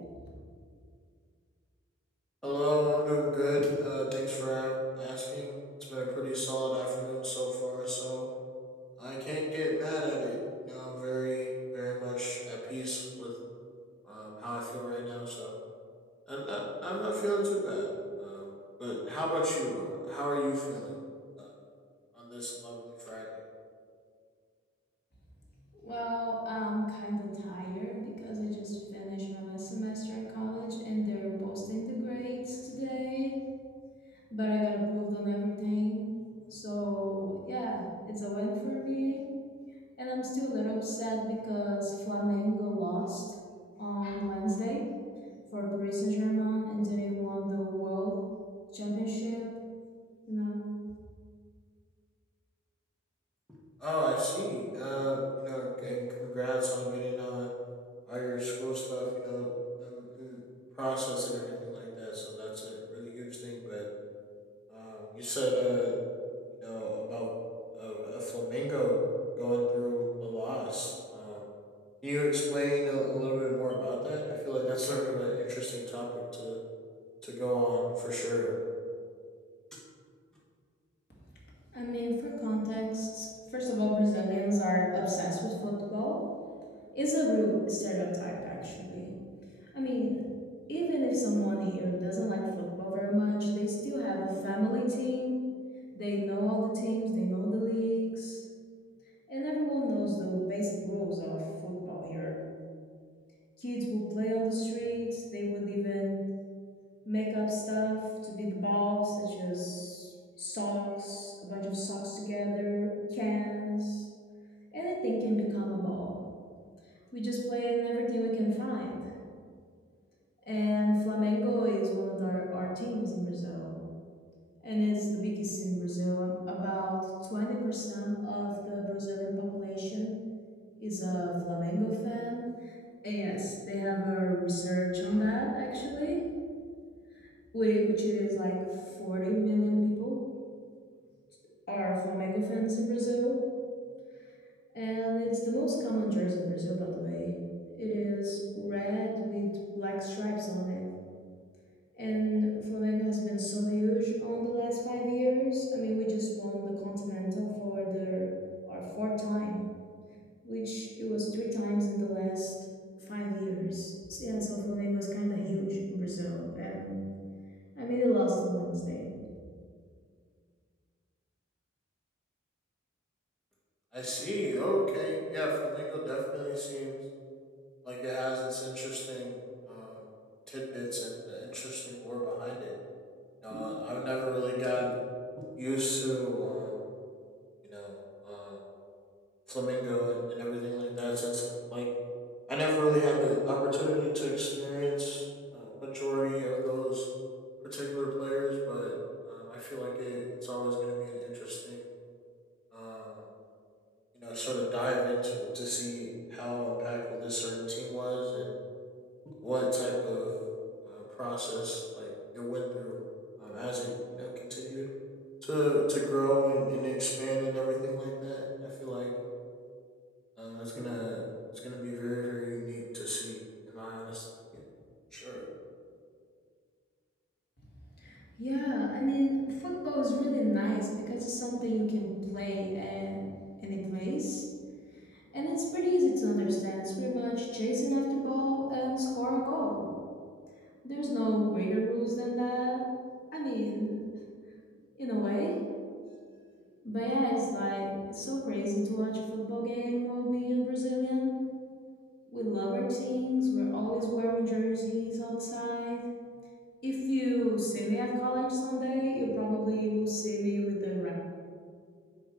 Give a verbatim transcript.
Hello, I'm doing good. Uh, thanks for a- asking. It's been a pretty solid afternoon so far, so I can't get mad at it. You know, I'm very, very much at peace with um how I feel right now. So I'm not, I'm not feeling too bad. Um, but how about you? Uh, How are you feeling uh, on this lovely Friday? Well, I'm kind of tired because I just finished my last semester in college and they're posting the grades today, but I got approved on everything. So, yeah, it's a win for me. And I'm still a little upset because Flamengo lost on Wednesday for Paris Saint Germain and didn't won the World Championship, you know. Oh, I see. Uh, you know, and congrats on getting uh all your school stuff. You know, um, in process and everything like that. So that's a really huge thing. But um, you said uh, you know, about uh, a Flamingo going through a loss. Um, can you explain a, a little bit more about that? I feel like that's sort of an interesting topic to to go on for sure. I mean, for context, first of all, Brazilians are obsessed with football. It's a real stereotype, actually. I mean, even if someone here doesn't like football very much, they still have a family team. They know all the teams, they know the leagues, and everyone knows the basic rules of football here. Kids will play on the streets, they would even make up stuff to be the ball, such as socks, a bunch of socks together, cans. Anything can become a ball. We just play in everything we can find. And Flamengo is one of our, our teams in Brazil and is the biggest in Brazil. Um, About twenty percent of the Brazilian population is a Flamengo fan. And yes, they have a research on that actually, whi- which is like forty million people are Flamengo fans in Brazil. And it's the most common jersey in Brazil, by the way. It is red with black stripes on it. And Flamengo has been so huge on the last five years. I mean, we just won the Continental for the our fourth time, which it was three times in the last five years. So yeah, so Flamengo is kind of huge in Brazil, and I mean, they lost on Wednesday. I see. Okay, yeah, Flamingo definitely seems like it has its interesting um tidbits and the interesting lore behind it. You know, I've never really gotten used to um you know um flamingo and, and everything like that since like I never really had the opportunity to experience uh, majority of those particular players, but um, I feel like it, it's always going to be an interesting um you know sort of dive into to see how impactful this certain team was and what type of uh, process like it went through um, as it you know continued to to grow and, and expand and everything like that. I feel like um, it's gonna it's gonna be very very unique to see, in my honest opinion. Sure. Yeah, I mean, football is really nice because it's something you can play at any place. And it's pretty easy to understand. It's pretty much chasing after ball and score a goal. There's no greater rules than that. I mean, in a way. But yeah, it's like it's so crazy to watch a football game while being Brazilian. We love our teams. We're always wearing jerseys outside. If you see me at college someday, you probably will see me with the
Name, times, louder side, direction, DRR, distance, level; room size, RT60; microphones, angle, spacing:
voice 1, 2.4-5.6 5.9-8.3 9.0-10.4 10.7-13.3 14.0-15.6 16.3-17.9 18.2-18.5 18.8-21.0 21.4-21.5 22.1-23.4 53.8-57.5 58.1-59.5 59.8-60.4 60.7-63.9 64.7-65.9 66.6-67.3 67.7-69.0 69.4-71.5 72.0-76.6 77.2-78.5 173.9-177.0 177.8-179.4 179.7-180.0 180.5-182.8 183.4-184.9 185.6-186.8 187.6-188.6 189.5-191.9 192.5-197.1 197.6-198.9 199.2-201.9 202.7-203.3 204.2-208.5 209.4-210.3 210.8-213.0 213.4-214.8 215.4-219.1 220.4-221.3 221.6-224.2 224.5-224.6 225.1-225.4, equal, 5° left, -6 dB, 1.6 m, -33 dB
voice 2, 25.8-33.4 34.3-36.1 36.5-39.2 40.0-43.3 43.8-44.8 45.5-48.2 48.7-49.5 50.3-50.7 81.7-86.2 86.9-89.1 89.7-90.2 90.7-95.3 95.9-98.4 99.3-102.4 103.6-106.1 107.1-110.1 110.4-114.1 114.7-116.2 117.1-119.2 120.5-123.8 124.6-130.1 130.8-132.7 133.0-136.2 137.5-140.2 141.7-143.4 144.7-147.4 147.7-150.8 151.9-158.3 158.7-159.6 160.4-162.5 163.0-167.0 167.8-169.1 228.0-233.3 233.6-234.5 235.1-239.9 240.8-242.9 243.3-243.9 245.0-245.5 246.8-251.3 252.3-256.0 256.8-261.1, equal, 50° left, -3 dB, 2.1 m, -31 dB
10.0 x 5.7 x 4.6 m, 2.1 s
head